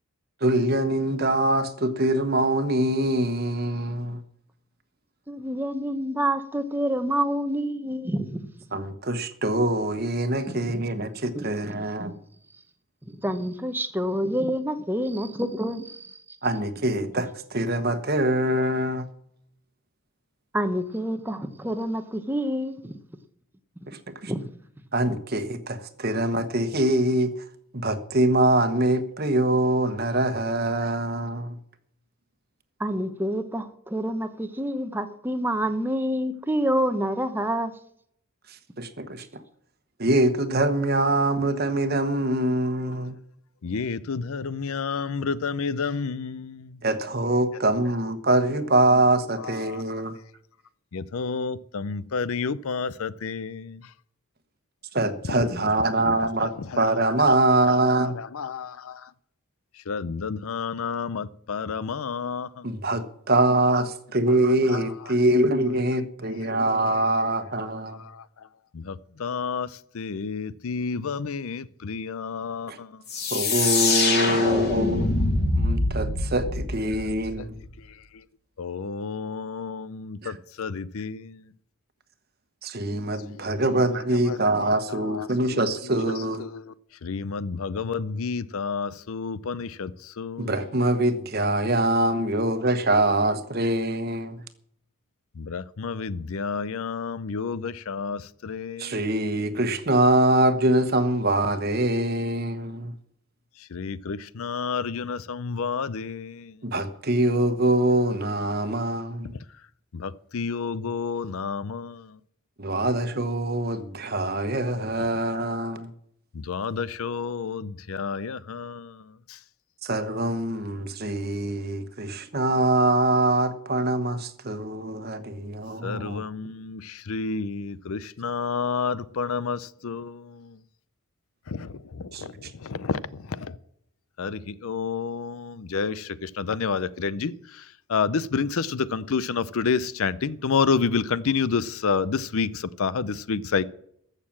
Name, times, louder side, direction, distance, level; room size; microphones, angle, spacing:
voice 1, 0.4-4.2 8.7-12.1 16.4-19.1 23.9-24.3 24.9-27.3 27.7-31.6 38.8-39.3 40.0-43.2 46.8-50.2 54.9-56.5 56.8-58.2 62.6-68.0 72.7-72.8 73.3-75.3 75.5-77.6 80.2-80.4 82.6-86.4 90.4-94.4 98.8-102.9 106.6-109.3 112.6-115.9 119.8-126.2 132.1-132.5, right 1 dB, 45° right, 1.1 m, -24 dB
voice 2, 5.3-8.5 10.5-10.6 11.3-11.8 13.2-16.4 20.5-23.0 23.8-23.9 24.3-24.4 32.8-37.7, equal, 10° right, 0.8 m, -28 dB
voice 3, 43.6-46.7 48.3-48.4 48.9-49.1 49.4-49.8 50.9-53.8 55.2-57.2 58.1-59.0 59.9-62.6 64.3-64.4 64.7-65.1 66.4-67.0 68.0-68.2 68.7-69.7 69.9-72.9 77.0-77.1 78.6-81.4 83.4-83.7 84.0-86.7 87.0-89.9 90.2-90.6 95.4-99.1 103.7-106.5 109.9-112.1 115.0-115.1 116.3-119.0 125.8-130.5 131.5-132.3 132.6-133.0 133.3-133.6 134.2-137.3 137.9-143.6, left 5 dB, 70° left, 0.5 m, -30 dB
sound 1, 73.1-77.7, left 3 dB, 45° left, 2.5 m, -25 dB
14.5 x 6.7 x 7.4 m
head